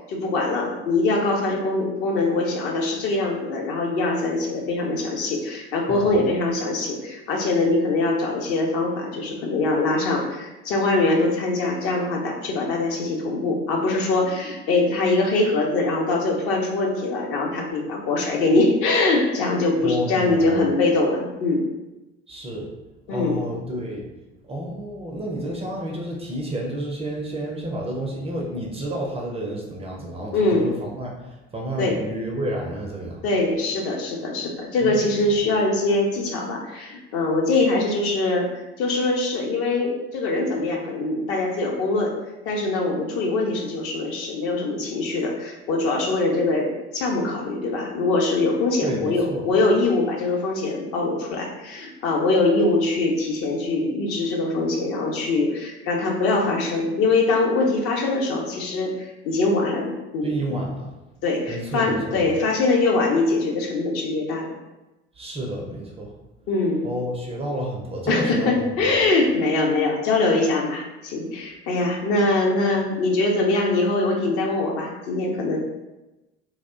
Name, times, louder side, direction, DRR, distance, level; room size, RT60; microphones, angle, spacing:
voice 1, 0.1-21.7 23.1-23.4 30.3-30.7 31.8-32.0 33.2-42.1 42.5-60.3 61.2-64.5 66.5-66.9 68.1-75.6, left 2 dB, 45° left, 0 dB, 0.6 m, -23 dB
voice 2, 19.8-20.6 22.3-22.7 23.1-24.1 24.4-33.2 34.8-35.3 48.8-49.5 60.2-60.9 61.5-62.3 65.1-66.1 66.8-69.0, right 1 dB, 20° right, -1 dB, 0.4 m, -30 dB
2.3 x 2.0 x 3.5 m, 1.0 s
figure-of-eight pair, 65°, 32 cm